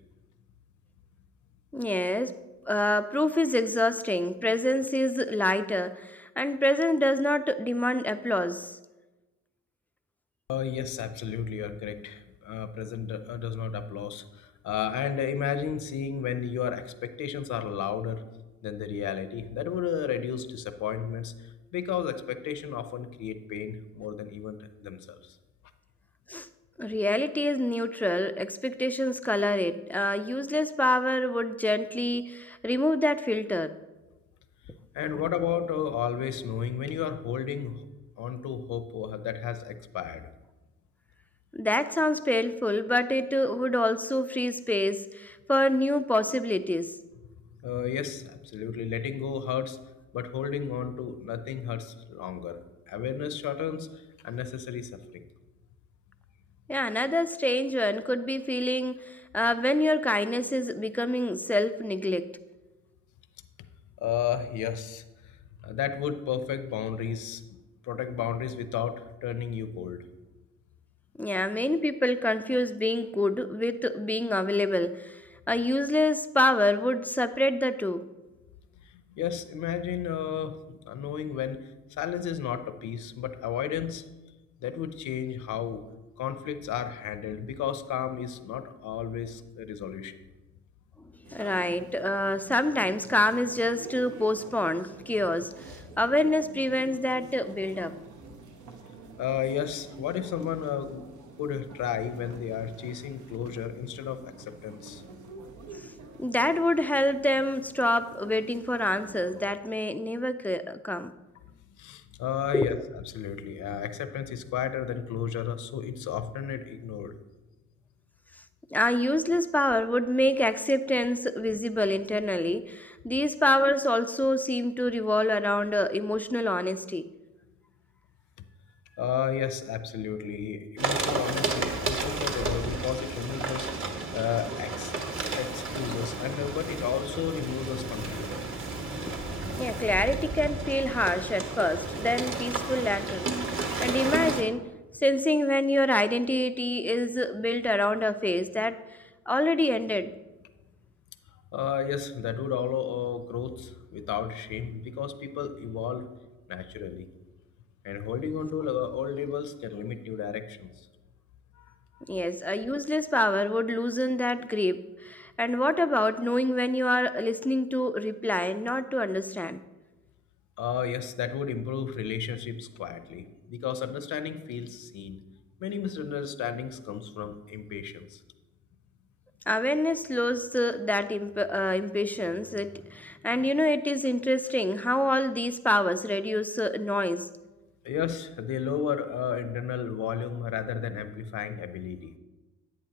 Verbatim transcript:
Yes, uh, proof is exhausting, presence is lighter, and presence does not demand applause. Uh, yes, absolutely, you are correct. Uh, present uh, does not applause. Uh, and imagine seeing when your expectations are louder than the reality. That would uh, reduce disappointments because expectation often create pain more than event themselves. Reality is neutral, expectations color it. Uh, useless power would gently remove that filter. And what about uh, always knowing when you are holding on to hope uh, that has expired? That sounds painful, but it uh, would also free space for new possibilities. Uh, yes, absolutely. Letting go hurts, but holding on to nothing hurts longer. Awareness shortens unnecessary suffering. Yeah, another strange one could be feeling uh, when your kindness is becoming self neglect. Uh, yes, Uh, that would perfect boundaries, protect boundaries without turning you cold. Yeah, many people confuse being good with being available. A useless power would separate the two. Yes, imagine uh, knowing when silence is not a peace but avoidance. That would change how conflicts are handled because calm is not always a resolution. Right. Uh, sometimes calm is just to postpone chaos. Awareness prevents that uh, build up. Uh, yes, what if someone uh, could try when they are chasing closure instead of acceptance? That would help them stop waiting for answers that may never c- come. Uh, yes, absolutely. Uh, acceptance is quieter than closure, so it's often ignored. A useless power would make acceptance visible internally. These powers also seem to revolve around uh, emotional honesty. Uh, yes, absolutely. Emotional honesty is uncomfortable because it removes us uh, ex- excuses, and uh, but it also removes us confusion. Yeah, clarity can feel harsh at first, then peaceful later. And imagine sensing when your identity is built around a phase that already ended. Uh, yes, that would allow uh, growth without shame because people evolve naturally, and holding on to uh, old labels can limit new directions. Yes, a useless power would loosen that grip. And what about knowing when you are listening to reply, not to understand? Uh, yes, that would improve relationships quietly because understanding feels seen. Many misunderstandings comes from impatience. Awareness slows uh, that imp- uh, impatience. It, and you know, it is interesting how all these powers reduce uh, noise. Yes, they lower uh, internal volume rather than amplifying ability.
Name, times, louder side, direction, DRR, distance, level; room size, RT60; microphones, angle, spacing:
voice 1, 1.7-2.4 2.7-8.8 26.3-26.5 26.8-33.8 35.1-35.2 41.5-47.0 56.7-62.3 71.2-75.2 75.5-78.0 91.3-98.0 105.7-105.9 106.2-111.1 112.5-112.9 118.7-127.1 139.0-139.1 139.6-143.3 143.8-144.7 144.9-148.8 149.3-150.1 162.1-169.6 179.5-187.3, left 1 dB, 5° left, 10 dB, 0.4 m, -27 dB
voice 2, 10.5-18.2 18.6-25.4 34.9-37.8 38.2-40.3 47.6-49.8 50.1-52.6 52.9-55.2 64.0-65.3 65.6-67.6 67.8-70.0 78.8-84.0 84.6-85.8 86.2-90.1 99.2-101.0 101.4-105.0 111.8-117.1 129.0-133.7 134.1-134.9 135.3-138.4 151.5-156.1 156.5-157.1 157.8-160.9 161.6-162.0 170.6-175.2 175.6-178.2 183.3-183.5 187.8-192.1, left 9 dB, 75° left, 11 dB, 0.7 m, -33 dB
sound 1, 91.2-109.5, right 3 dB, 75° right, 1.0 m, -47 dB
sound 2, 130.8-144.4, right 3 dB, 45° right, 1.3 m, -32 dB
10.5 x 8.4 x 2.9 m, 1.1 s
cardioid pair, 90°, 30 cm